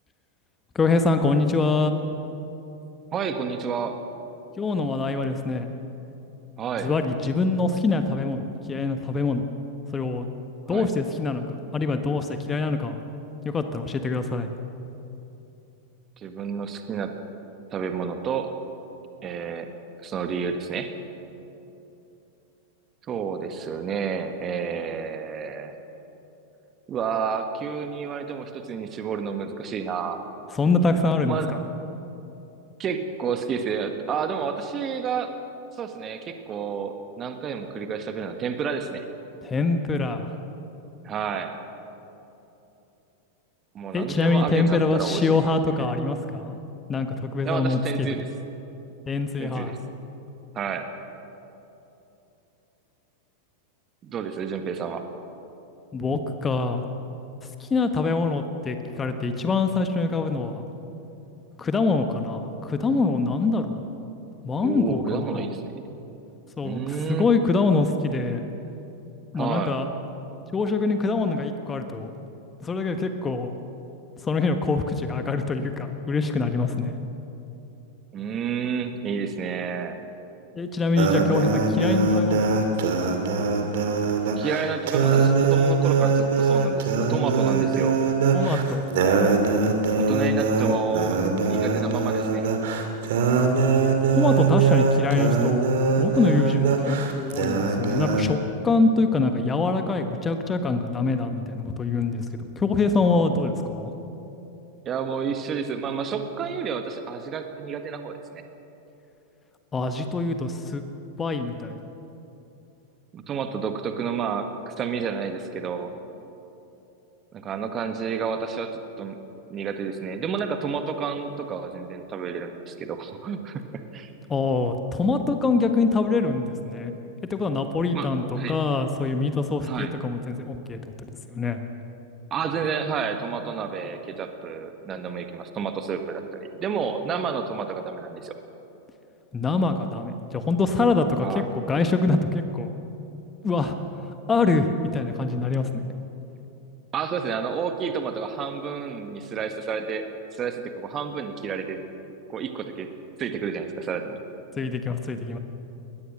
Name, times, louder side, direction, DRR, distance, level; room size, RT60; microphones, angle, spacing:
voice 1, 0.7-1.9 4.6-5.7 6.8-9.4 9.9-10.3 10.7-12.9 13.4-14.5 30.5-31.6 39.4-40.3 43.9-46.6 46.9-48.1 49.1-49.7 55.9-56.8 57.6-60.6 61.6-63.8 64.4-65.5 66.6-66.8 67.1-68.4 69.3-69.9 70.5-72.1 72.6-73.5 74.2-77.0 80.5-82.6 88.3-88.9 94.1-95.7 96.0-98.4 98.6-103.9 109.7-110.8 111.2-111.8 124.3-126.9 127.3-130.9 131.3-131.6 139.3-142.7 143.4-143.8 144.3-144.7 144.9-145.8 154.6-155.4, left 3 dB, 20° left, 7 dB, 1.4 m, -24 dB
voice 2, 3.1-4.0 6.6-6.9 10.7-10.9 16.2-17.2 17.7-18.5 19.2-19.7 20.0-20.9 23.1-25.8 26.9-30.2 31.2-31.5 32.8-35.3 35.8-39.1 41.0-41.5 43.7-45.4 47.4-48.3 49.4-49.8 50.5-50.9 54.0-55.1 64.6-65.8 66.6-67.3 69.3-69.8 78.1-80.0 84.4-87.9 89.9-92.5 104.8-108.4 113.1-115.9 117.3-118.7 119.0-119.2 119.5-123.6 123.9-124.1 127.9-128.1 128.4-128.6 129.6-129.9 132.3-138.3 141.2-141.4 146.9-150.0 150.3-151.8 152.3-152.9 153.2-154.2, right 6 dB, 30° right, 7 dB, 1.7 m, -30 dB
sound 1, 80.9-98.2, right 4 dB, 55° right, 2.5 m, -22 dB
21.5 x 19.0 x 6.6 m, 2.9 s
figure-of-eight pair, 90°, 0 cm